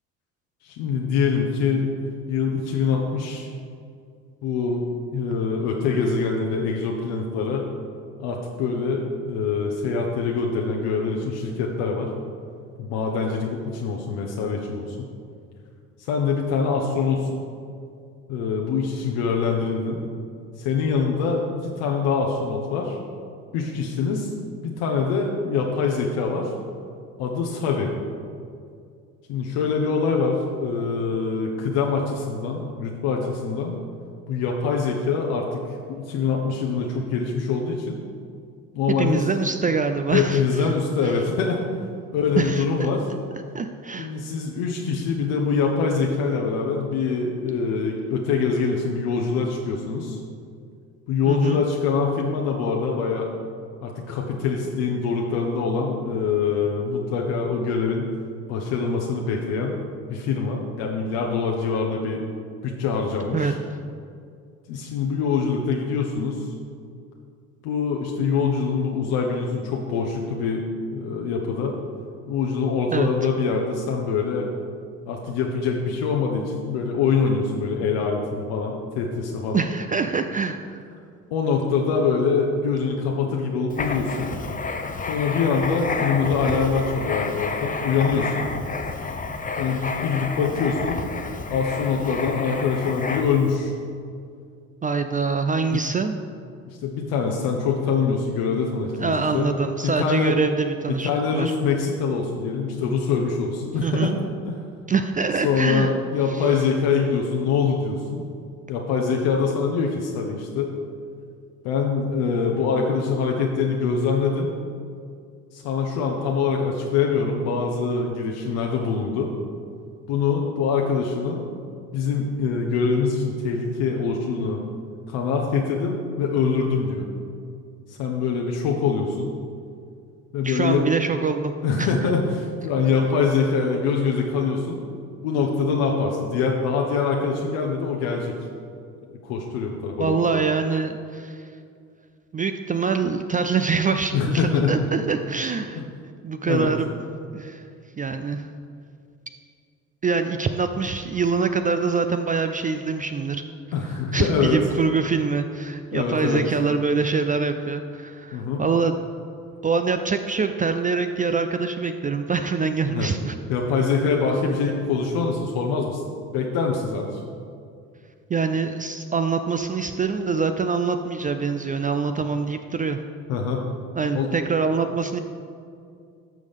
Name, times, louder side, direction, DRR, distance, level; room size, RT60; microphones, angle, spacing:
voice 1, 0.6-1.9 2.3-3.5 4.4-7.7 8.2-12.1 12.8-15.1 16.0-17.5 18.3-20.0 20.6-23.0 23.5-24.3 24.6-26.5 27.2-27.9 29.3-33.8 34.3-35.6 35.9-38.0 38.7-39.3 40.1-41.6 42.1-43.0 44.0-50.2 51.1-53.3 53.8-58.1 58.5-59.8 60.1-62.2 62.6-63.5 64.7-66.5 67.6-71.8 72.3-74.5 75.1-79.7 81.3-84.3 85.1-88.5 89.6-91.0 91.5-93.7 95.7-95.8 96.6-99.5 99.8-100.4 100.9-104.1 104.5-104.6 105.4-108.2 108.7-110.7 111.6-114.5 115.5-119.3 120.1-121.4 121.9-124.6 125.1-127.1 127.9-129.3 130.3-130.9 131.6-134.8 135.2-138.4 139.1-140.2 144.1-144.8 145.8-145.9 146.4-146.7 153.7-154.6 155.9-156.4 158.3-158.6 162.9-163.1 163.5-166.0 166.3-167.2 173.3-173.6 174.1-174.3, left 5 dB, 65° left, 0 dB, 1.0 m, -24 dB
voice 2, 39.0-40.7 41.0-41.1 42.4-42.9 43.5-44.1 51.3-51.6 63.3-63.5 72.9-73.1 79.5-80.8 94.8-96.2 99.0-101.5 103.8-104.2 104.9-105.9 106.3-106.4 130.4-131.5 131.8-131.9 140.0-141.5 142.3-145.8 146.2-146.9 147.3-147.6 148.0-148.5 150.0-153.4 154.1-158.9 159.6-163.4 168.3-173.0 174.0-175.2, right 5 dB, 20° right, 8 dB, 0.4 m, -24 dB
Writing, 83.7-93.5, left 4 dB, 20° left, 0.7 m, -30 dB
12.0 x 6.3 x 3.6 m, 2.3 s
hypercardioid pair, 60°, 41 cm